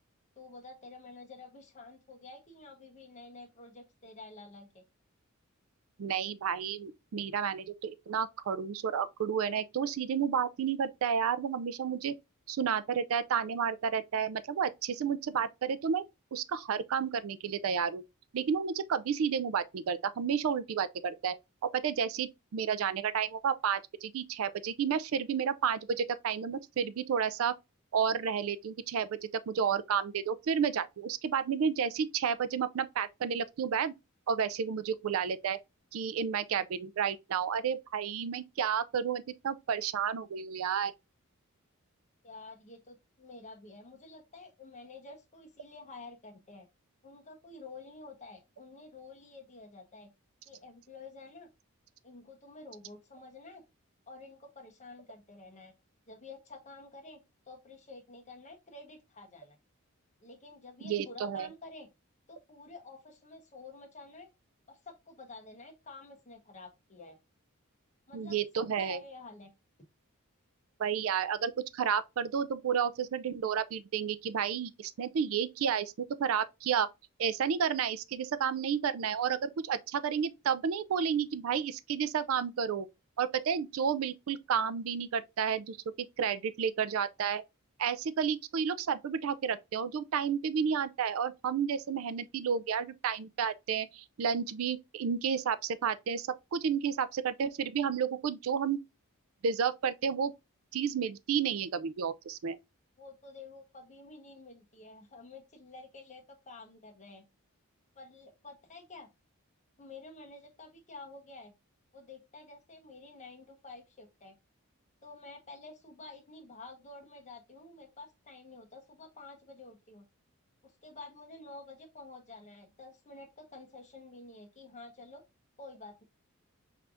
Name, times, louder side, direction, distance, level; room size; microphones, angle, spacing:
voice 1, 0.4-4.8 42.2-46.6 47.0-50.1 50.4-51.5 52.0-53.6 54.1-55.7 56.1-57.2 57.5-59.6 60.2-61.9 62.3-64.3 64.7-67.2 68.1-69.5 103.0-107.2 107.9-109.1 109.8-111.5 111.9-114.4 115.0-120.0 120.6-125.2 125.6-126.0, left 3 dB, 35° left, 1.1 m, -50 dB
voice 2, 6.0-12.1 12.5-16.1 16.3-18.0 18.3-21.3 21.8-27.5 27.9-29.2 29.5-33.9 34.3-35.6 35.9-40.9 60.8-61.5 68.1-69.0 70.8-75.9 76.2-76.9 77.2-82.9 83.2-85.8 86.2-87.4 87.8-98.8 99.4-100.3 100.7-102.6, right 7 dB, 70° right, 0.4 m, -31 dB
4.8 x 3.3 x 2.5 m
head